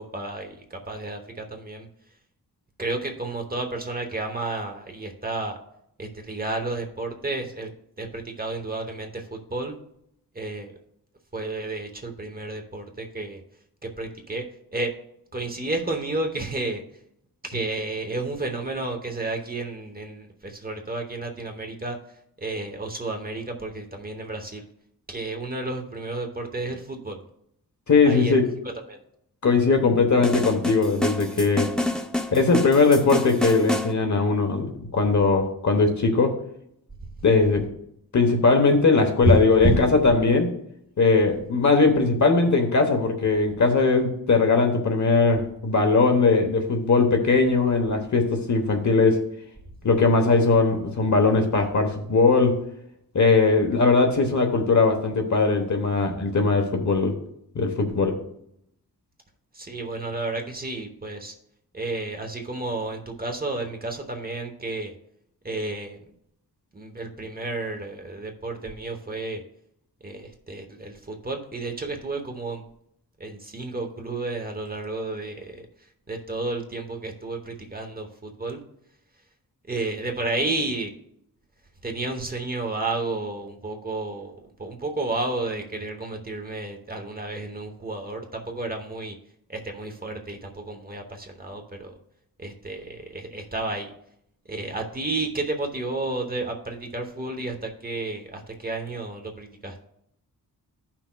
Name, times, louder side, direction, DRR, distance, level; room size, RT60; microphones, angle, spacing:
voice 1, 0.0-1.9 2.8-5.6 6.0-7.7 8.0-9.8 10.3-10.7 11.3-13.4 13.8-14.4 14.7-14.9 15.3-16.8 17.4-22.0 22.4-24.7 25.1-27.2 28.0-28.4 28.9-29.0 39.3-39.9 59.5-61.3 61.7-64.9 65.4-66.0 66.7-69.4 70.0-72.6 73.2-75.7 76.1-78.6 79.7-80.9 81.8-89.2 89.5-91.9 92.4-93.9 94.5-99.8, right 2 dB, 25° right, 3 dB, 0.9 m, -31 dB
voice 2, 27.9-28.5 29.4-31.7 32.3-36.4 37.2-37.7 38.1-40.5 41.0-49.3 49.8-52.6 53.1-57.2 57.5-58.2, left 4 dB, 50° left, 4 dB, 1.0 m, -20 dB
sound 1, 30.2-33.9, left 1 dB, ahead, 0.6 m, -28 dB
14.5 x 5.8 x 2.2 m, 0.73 s
wide cardioid pair, 160°, 37 cm